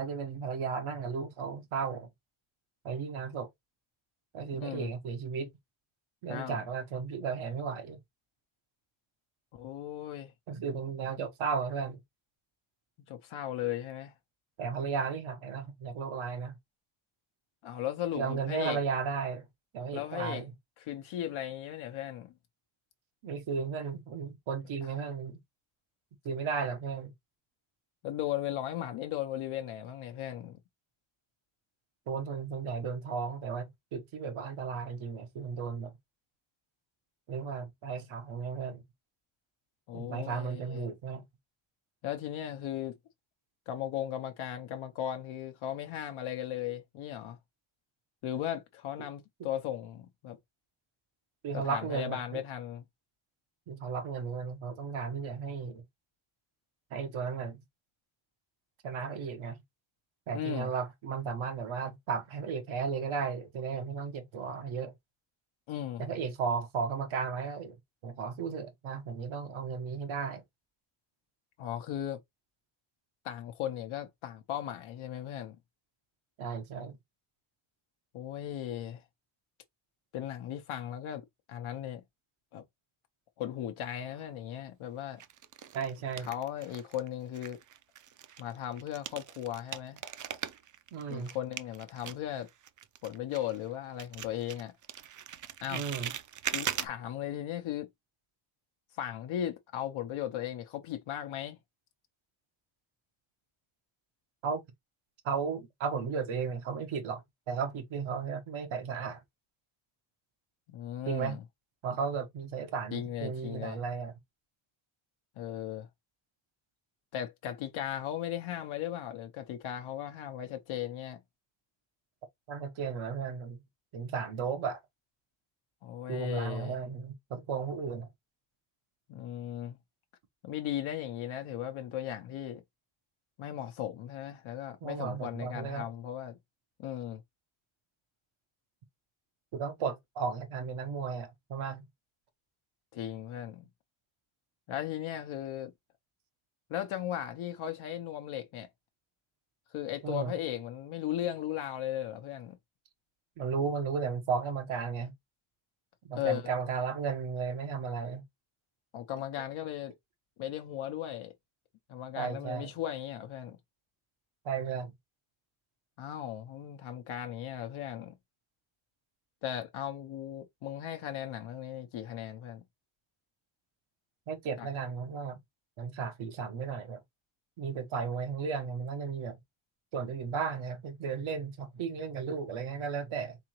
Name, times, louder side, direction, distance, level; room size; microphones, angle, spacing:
voice 1, 0.0-2.1 2.8-3.5 4.3-5.5 6.2-8.0 10.5-12.0 14.6-16.6 18.1-19.5 19.7-20.5 23.2-25.4 26.2-27.1 32.1-35.9 37.3-38.8 39.9-41.2 49.4-49.5 51.4-52.4 53.7-55.8 56.9-57.6 58.8-59.6 60.3-64.9 66.0-67.8 68.0-70.4 76.4-77.0 85.7-86.3 90.9-91.3 95.7-96.1 104.4-104.6 105.2-109.2 111.0-111.4 111.8-114.1 122.5-123.6 123.9-124.8 126.1-128.1 134.8-135.9 139.5-141.8 150.0-150.3 153.4-155.1 156.0-158.2 162.1-162.7 164.4-164.9 174.3-175.4 175.8-177.0 177.6-179.4 179.9-183.4, right 6 dB, 85° right, 1.2 m, -34 dB
voice 2, 4.6-4.9 6.3-6.7 9.5-10.3 13.1-14.1 17.6-18.8 19.9-20.4 20.8-22.3 28.0-30.6 39.9-40.9 42.0-43.0 43.7-47.4 48.2-50.4 51.5-52.8 60.3-60.7 65.7-66.1 71.6-72.2 73.2-75.6 78.1-79.0 80.1-81.2 81.5-82.0 82.5-82.6 83.4-85.2 86.2-87.6 88.4-90.0 91.1-92.5 93.0-94.7 95.6-95.9 96.5-97.9 98.9-101.6 110.7-111.4 112.9-113.8 115.4-115.9 117.1-121.2 125.8-126.8 129.1-129.8 130.4-132.6 133.4-136.4 136.8-137.2 142.9-143.7 144.7-145.7 146.7-148.7 149.7-152.6 156.1-156.5 158.9-159.9 160.4-161.3 161.9-163.6 166.0-168.1 169.4-172.6 174.6-174.7, left 11 dB, 90° left, 0.7 m, -37 dB
sound 1, 84.0-84.6 85.2-87.1 87.3-93.7 94.0-96.9, right 10 dB, 45° right, 0.4 m, -40 dB
3.7 x 3.6 x 3.0 m
cardioid pair, 110°, 47 cm